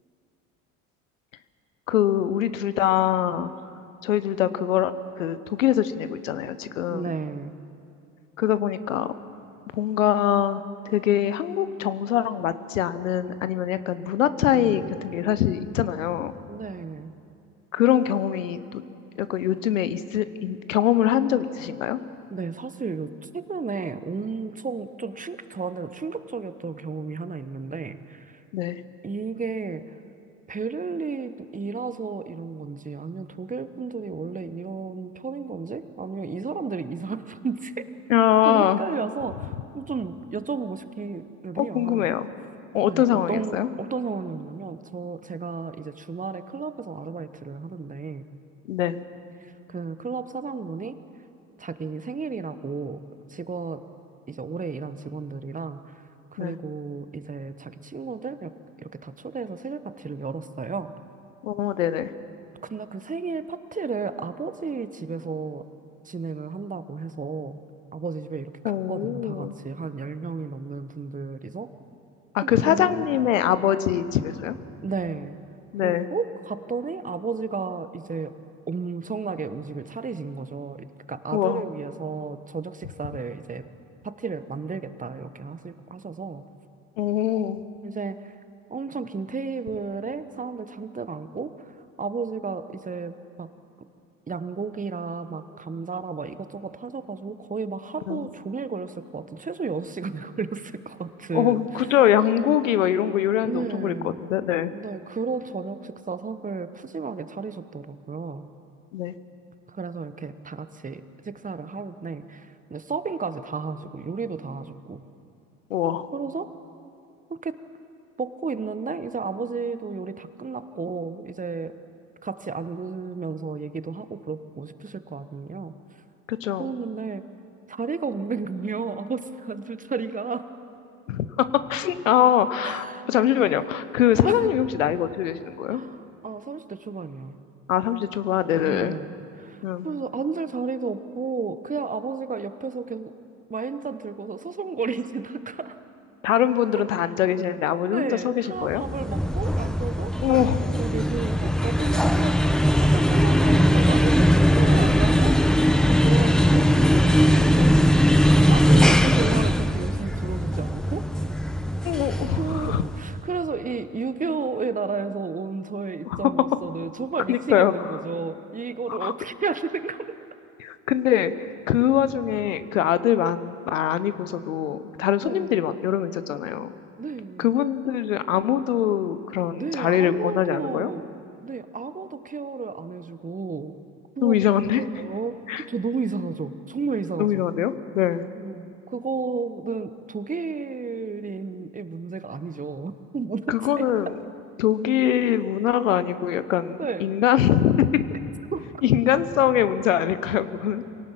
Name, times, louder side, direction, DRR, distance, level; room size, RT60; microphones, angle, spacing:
voice 1, 1.9-3.5 4.0-4.9 5.2-7.1 8.4-9.1 9.7-16.3 17.7-18.8 19.2-22.0 28.5-28.8 38.1-38.8 41.6-42.3 42.7-43.7 48.7-49.0 56.4-56.5 61.4-62.1 68.6-69.5 72.3-74.6 75.7-76.0 81.3-81.6 87.0-87.6 98.1-98.2 101.3-104.7 108.9-109.1 115.7-116.1 126.3-126.7 131.1-135.8 137.7-139.0 139.6-139.9 146.2-148.8 150.2-150.6 161.8-162.8 166.0-166.3 167.3-167.7 168.9-169.1 170.6-176.7 177.4-180.9 184.2-184.8 185.5-185.6 187.2-188.2 193.5-194.1 194.6-198.0 198.8-200.8, left 11 dB, 80° left, 14 dB, 0.9 m, -23 dB
voice 2, 6.9-7.5 14.5-14.9 16.5-17.1 22.3-28.4 29.0-30.0 30.5-37.9 38.4-42.1 42.9-48.3 49.4-51.0 51.6-53.0 53.3-53.8 54.3-56.0 56.3-58.5 58.8-60.9 62.6-65.6 66.0-67.6 67.9-68.5 68.9-71.7 72.4-73.0 74.8-75.4 75.8-78.3 78.7-83.7 84.0-86.4 87.8-88.3 88.7-93.5 94.3-101.9 103.4-104.2 104.7-108.4 109.7-115.0 116.1-116.5 117.3-117.6 118.2-121.7 122.2-125.7 126.6-127.2 127.7-130.5 132.6-133.1 134.2-134.5 135.7-137.4 138.6-143.1 143.5-145.8 146.7-147.1 147.9-155.4 155.8-157.7 158.5-161.0 162.3-170.1 175.2-175.6 177.0-177.5 179.5-181.1 181.4-183.8 184.2-184.3 184.8-185.4 185.7-187.5 188.3-193.9 196.8-197.2 198.5-198.7, right 4 dB, 20° right, 12 dB, 1.2 m, -32 dB
sound 1, 148.7-163.2, equal, ahead, 0.6 m, -20 dB
26.5 x 18.0 x 7.5 m, 2.5 s
hypercardioid pair, 65°, 38 cm